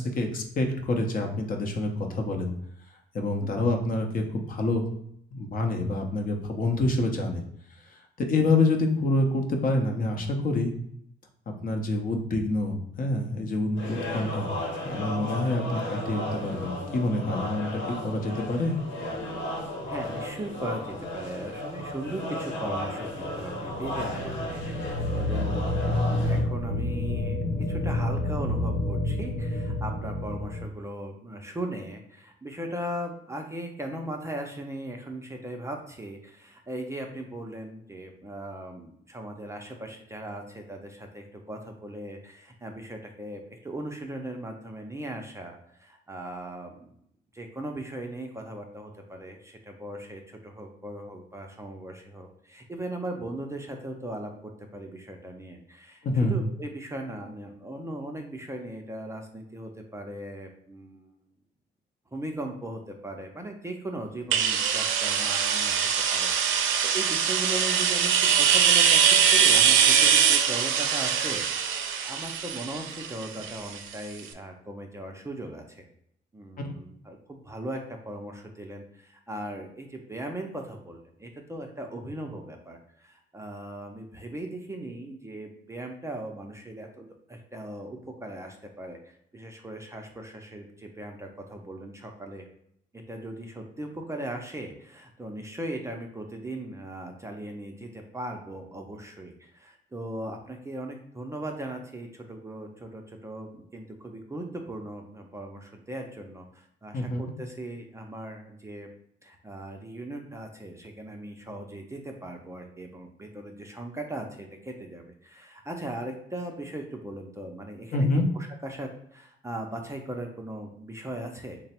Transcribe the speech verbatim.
থেকে এক্সপেক্ট করে যে আপনি তাদের সঙ্গে কথা বলেন এবং তারাও আপনাকে খুব ভালো মানে বা আপনাকে ভা বন্ধু হিসেবে জানে। তো এভাবে যদি করে করতে পারেন আমি আশা করি আপনার যে উদ্বিগ্ন, হ্যাঁ? এই যে উৎ উৎকণ্ঠা আমার মনে হয় আপনি কাটিয়ে উঠতে পারবেন। কি মনে হয় এমনটা কি করা যেতে পারে? হ্যাঁ, নিশ্চয়ই করা যেতে পারে। আসলে সুন্দর কিছু পরামর্শ কিন্তু আপনি দিলেন আমাকে। এবং এখন আমি কিছুটা হালকা অনুভব করছি আপনার পরামর্শগুলো আ শুনে। বিষয়টা আগে কেন মাথায় আসেনি এখন সেটাই ভাবছি। এই যে আপনি বললেন যে আম সমাজের আশেপাশে যারা আছে তাদের সাথে একটু কথা বলে আ বিষয়টাকে একটু অনুশীলনের মাধ্যমে নিয়ে আসা। আম যেকোনো বিষয় নিয়েই কথাবার্তা হতে পারে। সেটা বয়সে ছোট হোক, বড় হোক বা সমবয়সী হোক। ইভেন আমার বন্ধুদের সাথেও তো আলাপ করতে পারি বিষয়টা নিয়ে। হু, হু। শুধু এই বিষয় না, না অন্য অনেক বিষয় নিয়ে এটা রাজনীতি হতে পারে, উম ভূমিকম্প হতে পারে। মানে যেকোনো জীবনযাত্রার মান উন্নত হতে পারে। তো এই বিষয়গুলো নিয়ে যদি আমি একটু কথা বলে প্র্যাকটিস করি, আমার ভিতরে যে জড়তাটা আছে, আমার তো মনে হচ্ছে জড়তাটা অনেকটাই আ কমে যাওয়ার সুযোগ আছে। হুম। উম আ খুব ভালো একটা পরামর্শ দিলেন। আর এই যে ব্যায়ামের কথা বললেন, এটা তো একটা অভিনব ব্যাপার। আ আমি ভেবেই দেখিনি যে ব্যায়ামটাও মানুষের এত দ একটা উপকারে আসতে পারে। বিশেষ করে শ্বাস-প্রশ্বাসের যে ব্যায়ামটার কথা বললেন সকালে, এটা যদি সত্যি উপকারে আসে, তো নিশ্চয়ই এটা আমি প্রতিদিন আ চালিয়ে নিয়ে যেতে পারবো অবশ্যই। তো আপনাকে অনেক ধন্যবাদ জানাচ্ছি এই ছোট গ্র ছোট, ছোট কিন্তু খুবই গুরুত্বপূর্ণ আ পরামর্শ দেয়ার জন্য। হু, আশা হু। করতেছি আমার যে আ reunion টা আছে সেখানে আমি সহজেই যেতে পারবো আরকি এবং ভেতরের যে শঙ্কাটা আছে এটা কেটে যাবে। আচ্ছা, আরেকটা বিষয় একটু বলুন তো মানে হু, এখানে হু। কি পোশাক-আশাক আ বাছাই করার কোনো বিষয় আছে?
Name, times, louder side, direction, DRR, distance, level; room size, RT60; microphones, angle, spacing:
voice 1, 0.0-2.5 3.1-4.8 5.3-7.4 7.9-10.7 11.6-14.5 14.8-18.8 56.0-56.4 76.6-76.7 106.9-107.2 117.9-118.3, left 2 dB, 45° left, 3 dB, 0.6 m, -27 dB
sound 1, 13.8-26.4, left 1 dB, 70° left, 0.9 m, -34 dB
voice 2, 19.9-46.9 47.3-61.1 62.1-65.8 66.1-75.9 76.3-92.4 92.9-108.9 109.2-118.1 118.3-121.6, right 1 dB, 15° right, 2 dB, 0.5 m, -38 dB
sound 2, 23.1-30.7, left 1 dB, 90° left, 0.6 m, -29 dB
sound 3, 64.3-73.9, right 7 dB, 80° right, 0.4 m, -22 dB
3.2 x 2.0 x 4.2 m, 0.71 s
cardioid pair, 90°, 20 cm